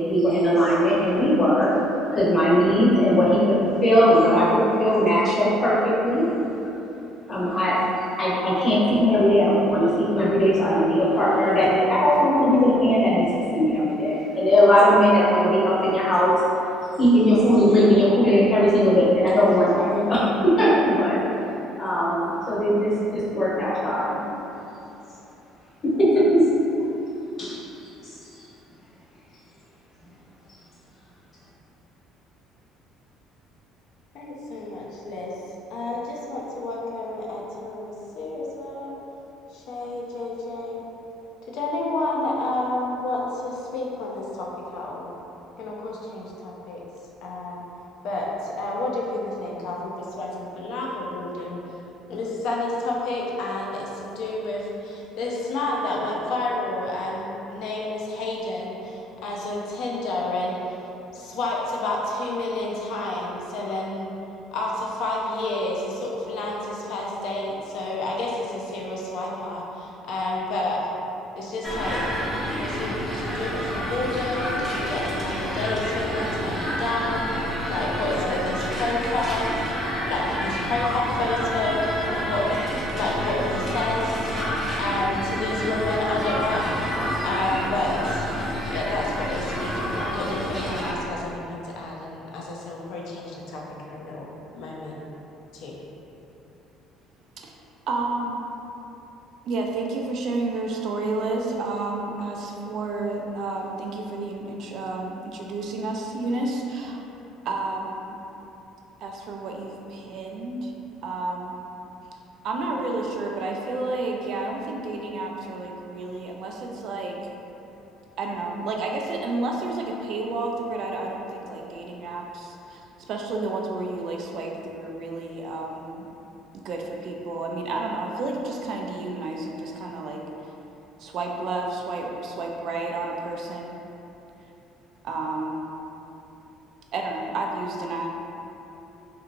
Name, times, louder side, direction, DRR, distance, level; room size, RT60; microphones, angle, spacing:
voice 1, 0.0-1.8 2.1-6.2 7.3-7.8 8.2-13.3 13.5-16.3 17.0-21.2 21.8-24.2 25.8-26.4 27.4-27.6 28.1-28.2, equal, 35° left, -7 dB, 0.8 m, -19 dB
voice 2, 34.1-35.3 35.7-39.0 39.5-40.8 41.5-45.1 45.6-46.8 47.2-47.7 48.0-51.6 52.1-60.8 61.1-64.1 64.5-70.9 71.4-72.0 72.6-79.5 80.1-82.6 82.9-84.1 84.4-84.5 84.8-86.8 87.2-88.3 88.7-94.3 94.5-95.0 95.5-95.8, left 2 dB, 70° left, -2 dB, 0.5 m, -29 dB
sound 1, 71.6-90.9, equal, ahead, 0.7 m, -29 dB
voice 3, 97.9-98.5 99.4-107.0 107.5-108.2 109.0-110.7 111.0-111.6 112.4-117.2 118.2-126.1 126.5-130.2 131.0-133.8 135.0-135.6 136.9-138.1, right 2 dB, 60° right, 1 dB, 0.3 m, -30 dB
2.8 x 2.6 x 2.5 m, 3.0 s
cardioid pair, 110°, 0 cm